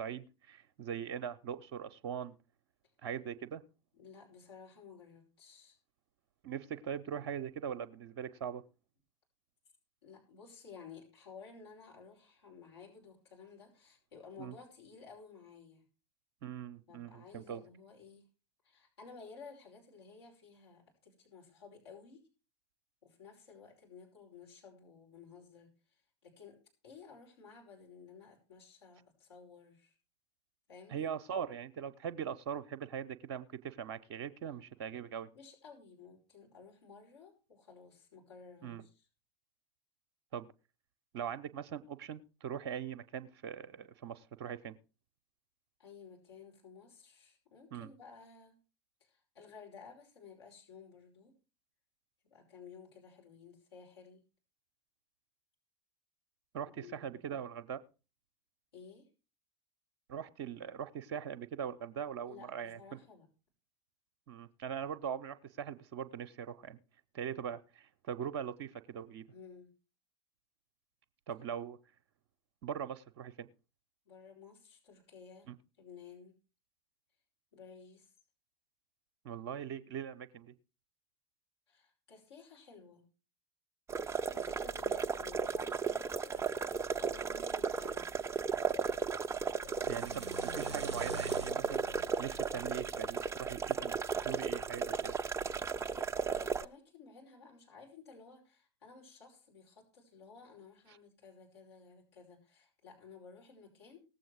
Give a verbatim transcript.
صعيد زي قنا الأقصر أسوان، حاجات زي كده؟ لا بصراحة ما جربتش. نفسك طيب تروحي حاجة زي كده ولا بالنسبة لك صعبة؟ لا بص، يعني حوار ان انا اروح معابد والكلام ده بيبقى الموضوع امم تقيل قوي معايا. امم ببقى امم فهمت عايزة اللي قصدك. هو ايه، انا ميالة للحاجات اللي هي فيها اكتيفيتي مع صحابي قوي، وفي نفس الوقت بناكل وبنشرب وبنهزر. لكن ايه اروح معبد ان انا اتمشى اتصور، هي فاهمني؟ آثار، يعني أنت لو بتحبي الآثار وبتحبي الحاجات زي كده ممكن تفرق معاكي، غير كده مش هتعجبك أوي. مش قوي، ممكن اروح مرة وخلاص ما امم كررهاش. طب لو عندك مثلا اوبشن تروحي أي مكان في في مصر تروحي فين؟ اي مكان في مصر ممكن امم بقى الغردقة، بس ما يبقاش يوم برضو، يبقى كام يوم كده حلوين. الساحل. رحتي الساحل قبل كده والغردقة؟ ايه؟ رحتي ال... رحتي الساحل قبل كده والغردقة ولا أول لا مرة يعني كنت؟ بصراحة لا. امم أنا أنا برضه عمري رحت الساحل، بس برضه نفسي أروح يعني. بتهيألي تبقى تجربة لطيفة كده وجديدة. مم. طب لو بره مصر تروحي فين؟ برا مصر تركيا، مم. لبنان، باريس. والله ليه ليه الأماكن دي؟ كسياحة حلوة، بحس ان الناس هناك فريندلي قوي. يعني طب مفيش حاجة معينة، يعني إيه مثلا نفسك تعملي إيه في باريس؟ تروحي تشوفي تزوري إيه حاجة زي كده؟ في اماكن بعينها بقى، مش عارف انت اللي هو، انا مش شخص بيخطط اللي هو انا رايحة اعمل كذا كذا كذا. لا انا بروح المكان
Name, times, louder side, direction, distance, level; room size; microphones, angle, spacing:
voice 1, 0.0-2.3 3.0-3.6 6.4-8.6 14.4-14.5 16.4-17.6 30.9-35.3 38.6-38.8 40.3-40.5 41.1-44.8 47.7-47.9 56.5-57.8 60.1-63.0 64.3-66.8 67.1-69.2 71.3-71.8 72.6-73.5 75.5-75.6 79.2-80.5 89.9-94.0 94.2-95.2, right 8 dB, 60° right, 0.8 m, -41 dB
voice 2, 3.9-5.8 10.0-15.8 16.8-18.2 18.6-22.3 23.0-26.6 26.8-30.0 30.7-31.1 35.3-39.1 45.8-48.6 49.0-51.3 52.2-54.2 56.7-57.3 58.7-59.1 62.3-63.3 69.3-69.7 74.0-75.5 75.8-76.3 77.5-78.1 81.7-83.0 84.3-88.1 96.4-104.0, left 5 dB, 70° left, 5.5 m, -55 dB
sound 1, 83.9-96.6, right 5 dB, 20° right, 0.7 m, -35 dB
sound 2, 89.6-93.7, right 2 dB, 85° right, 0.5 m, -46 dB
18.0 x 7.8 x 4.6 m
figure-of-eight pair, 70°, 14 cm